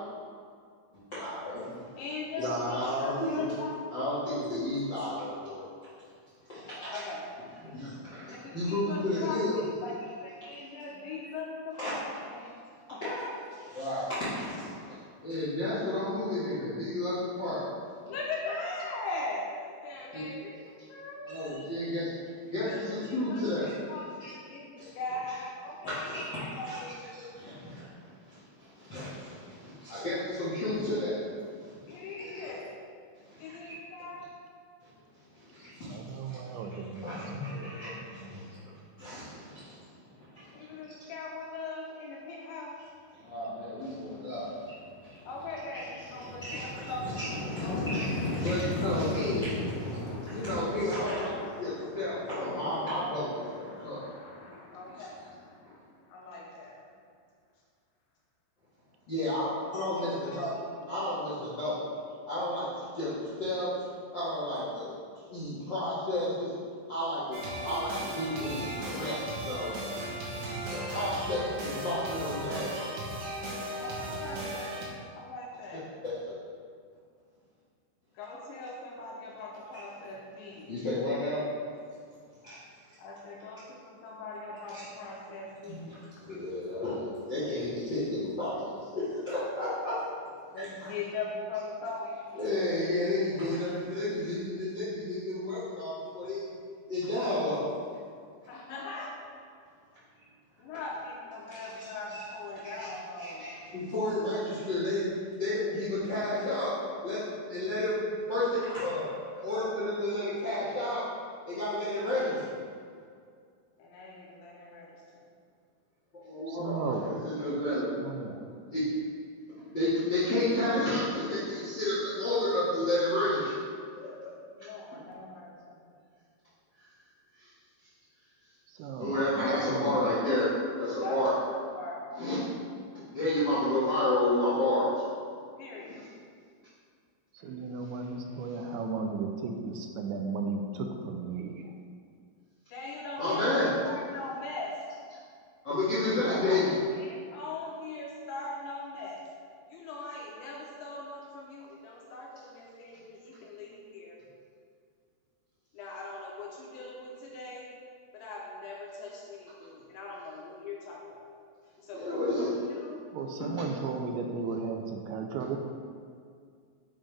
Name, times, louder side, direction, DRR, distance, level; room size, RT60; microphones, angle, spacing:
voice 1, 1.1-1.7 2.4-3.6 3.9-5.6 6.5-7.0 7.6-9.6 11.8-11.9 13.0-13.1 13.7-14.7 15.2-17.6 20.1-20.3 21.2-22.1 22.5-23.7 24.8-24.9 25.8-26.8 27.2-27.9 28.3-31.2 32.2-32.4 33.3-33.5 35.5-35.9 36.2-36.4 37.0-39.8 40.3-40.5 43.2-44.5 46.4-51.3 51.6-54.0 59.1-60.5 60.9-61.9 62.3-63.1 63.4-63.7 64.1-64.9 65.3-66.5 66.9-69.2 69.4-69.7 70.7-72.8 75.7-76.4 80.7-81.4 82.4-82.5 84.7-84.8 85.6-85.8 86.2-89.9 90.6-90.9 92.3-96.5 96.9-97.7 101.8-102.2 102.6-102.9 103.2-105.1 105.4-106.7 107.0-107.2 107.5-108.0 108.3-111.0 111.4-112.4 116.2-117.9 118.7-118.8 119.6-123.7 124.2-124.3 129.0-131.3 132.2-132.4 133.1-134.9 143.2-143.7 145.6-146.7 161.9-162.5 163.4-163.5, left 1 dB, 45° left, -11 dB, 1.5 m, -31 dB
voice 2, 2.0-4.0 6.9-7.3 7.7-8.0 8.3-12.6 12.9-13.3 18.1-20.6 20.9-21.4 22.4-23.5 23.9-27.0 31.9-32.7 33.4-34.3 40.5-42.8 45.3-47.2 47.6-48.5 48.8-49.0 54.7-55.2 56.1-56.8 60.0-60.5 60.9-61.1 70.9-71.5 73.8-74.8 75.1-75.9 78.1-80.8 83.0-86.0 86.4-86.5 90.5-92.3 98.5-99.2 100.6-103.5 113.8-115.0 124.6-125.8 131.0-131.2 131.7-132.1 135.6-136.0 142.7-144.8 146.3-146.6 147.0-149.3 149.7-154.2 155.7-157.7 158.1-161.3 161.8-162.3 162.7-163.0, left 3 dB, 85° left, -3 dB, 3.2 m, -40 dB
voice 3, 35.8-37.8 116.5-118.4 128.7-130.0 137.3-141.8 163.1-165.6, right 4 dB, 90° right, 4 dB, 3.0 m, -35 dB
sound 1, 44.3-44.5 44.9-55.7, left 2 dB, 70° left, 2.4 m, -37 dB
sound 2, 67.3-74.9, right 1 dB, 70° right, 3.4 m, -37 dB
8.8 x 7.3 x 3.5 m, 2.1 s
omnidirectional pair, 5.1 m